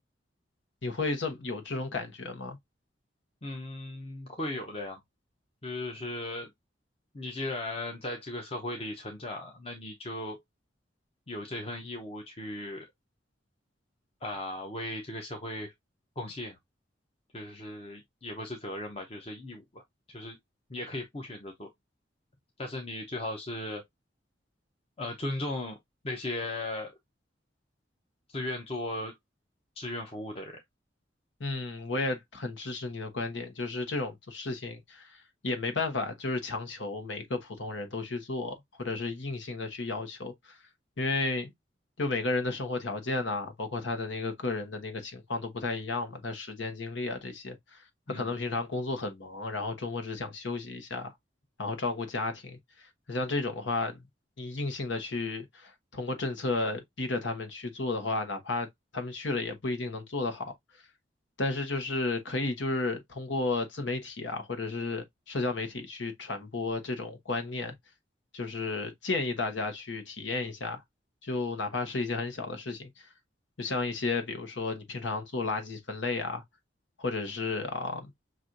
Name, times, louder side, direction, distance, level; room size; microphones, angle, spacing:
voice 1, 0.8-2.6 31.4-40.6 41.0-41.5 42.0-47.8 48.1-51.1 51.6-54.1 54.4-58.7 58.9-60.5 61.4-67.7 68.3-70.8 71.2-72.9 73.6-76.4 77.0-78.1, left 3 dB, 85° left, 1.1 m, -33 dB
voice 2, 3.4-5.0 5.6-6.5 7.1-10.4 11.3-12.9 14.2-15.7 16.2-16.6 17.3-19.8 20.1-20.4 20.7-21.7 22.6-23.8 25.0-25.8 26.0-26.9 28.3-29.1 29.8-30.5 48.1-48.3, left 1 dB, 30° left, 0.7 m, -37 dB
6.0 x 2.5 x 2.5 m
head